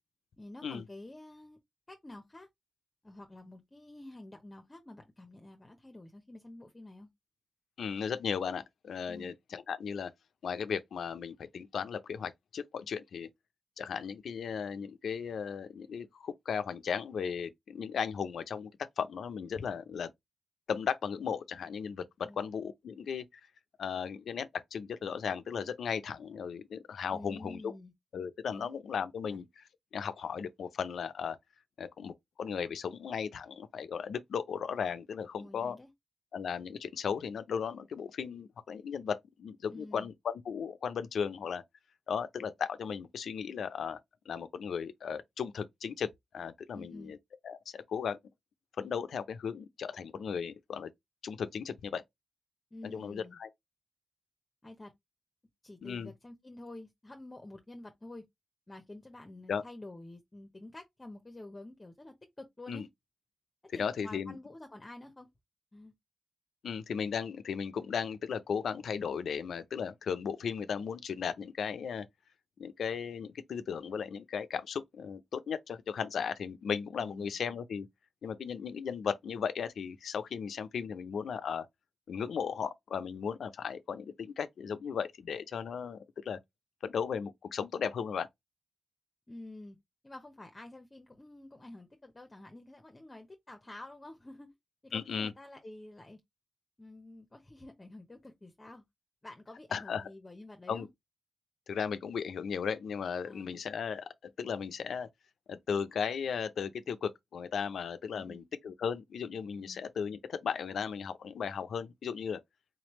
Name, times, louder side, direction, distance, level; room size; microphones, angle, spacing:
voice 1, 0.4-1.6 1.9-2.5 3.0-7.1 9.1-9.3 22.2-22.4 27.1-27.9 28.5-28.7 29.3-29.4 35.4-35.9 39.7-40.1 46.7-47.1 52.7-53.4 54.6-54.9 55.6-58.2 58.7-62.9 63.7-65.3 65.7-65.9 77.0-77.4 89.3-89.8 90.0-94.5 94.8-96.2 96.8-98.8 99.2-100.9 103.3-103.5 108.1-108.4 109.6-109.8, left 2 dB, 25° left, 0.7 m, -49 dB
voice 2, 7.8-10.1 10.4-13.3 13.8-20.1 20.7-23.4 23.8-27.7 28.1-29.6 29.9-31.4 31.8-35.8 36.3-41.6 42.1-44.0 44.3-47.2 47.4-48.2 48.8-50.9 51.2-52.0 52.8-53.5 55.8-56.1 59.5-59.6 62.7-62.9 63.7-64.4 66.6-72.1 72.6-77.9 78.2-81.7 82.1-86.4 86.8-88.3 94.9-95.3 99.7-100.1 100.7-100.9 101.7-105.1 105.5-112.4, left 6 dB, 80° left, 0.5 m, -36 dB
3.8 x 3.2 x 3.0 m
cardioid pair, 80°, 0 cm